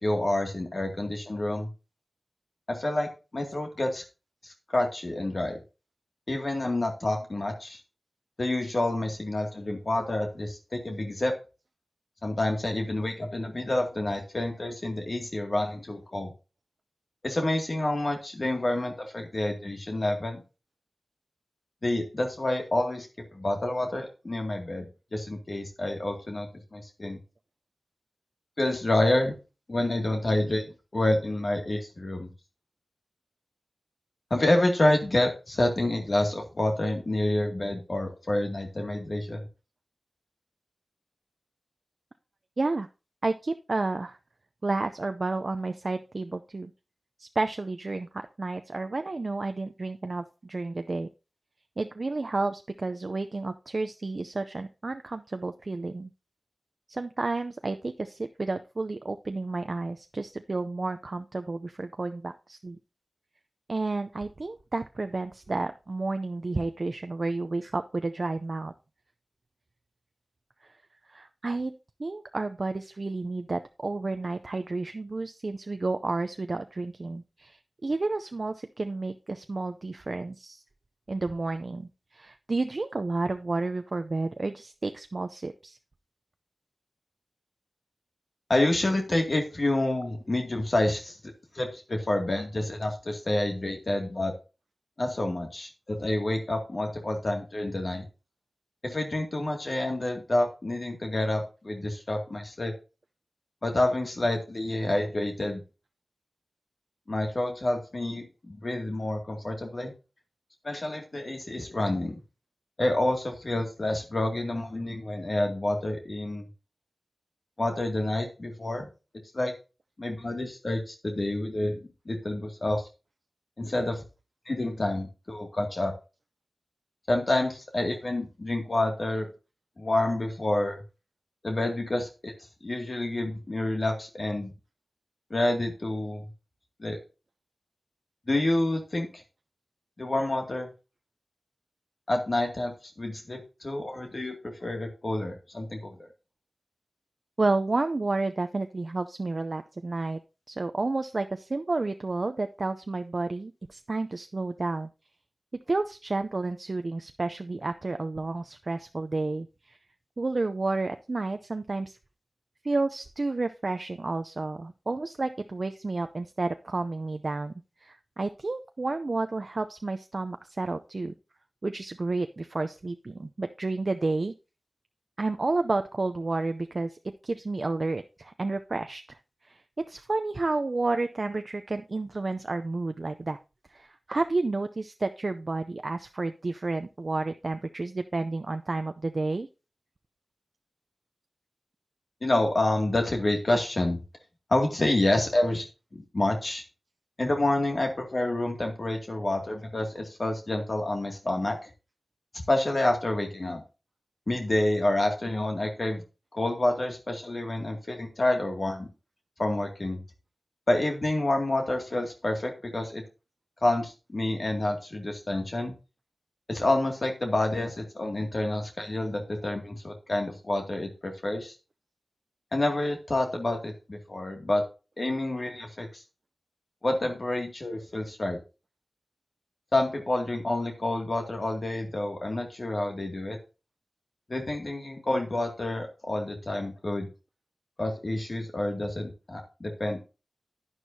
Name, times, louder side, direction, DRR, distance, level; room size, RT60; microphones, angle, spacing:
voice 1, 0.0-1.7 2.7-4.0 4.4-5.6 6.3-7.8 8.4-11.4 12.2-16.3 17.2-20.4 21.8-23.1 23.3-27.2 28.6-29.3 29.7-32.3 34.3-39.4 88.5-91.2 91.5-94.3 95.0-98.1 98.8-102.7 103.6-105.6 107.1-109.9 110.6-112.2 112.8-116.4 117.6-118.9 119.3-119.5 120.0-122.8 123.6-124.0 124.5-125.9 127.1-129.3 129.8-130.8 131.4-132.3 132.6-134.5 135.3-136.2 136.8-137.0 138.3-139.2 140.0-140.7 142.1-146.1 192.2-194.0 194.5-195.7 195.9-196.6 197.2-201.7 202.5-203.6 204.3-206.0 206.3-208.9 209.4-210.0 210.7-213.0 213.6-215.7 216.5-221.5 222.5-224.6 225.0-226.0 226.8-228.4 229.7-233.4 234.3-237.1 237.8-240.0, left 1 dB, 60° left, 2 dB, 2.3 m, -28 dB
voice 2, 42.6-42.9 43.2-44.2 44.6-46.7 47.2-51.1 51.8-56.1 56.9-62.8 63.7-68.7 71.1-71.7 72.0-80.6 81.1-85.8 147.4-150.2 150.5-154.9 155.7-159.8 160.2-162.0 162.6-167.5 167.8-171.1 171.6-174.3 175.2-177.0 177.2-179.2 179.5-179.6 179.9-183.4 183.7-189.5, right 3 dB, 65° right, 8 dB, 0.5 m, -31 dB
11.0 x 9.9 x 2.7 m, 0.30 s
wide cardioid pair, 70°, 0 cm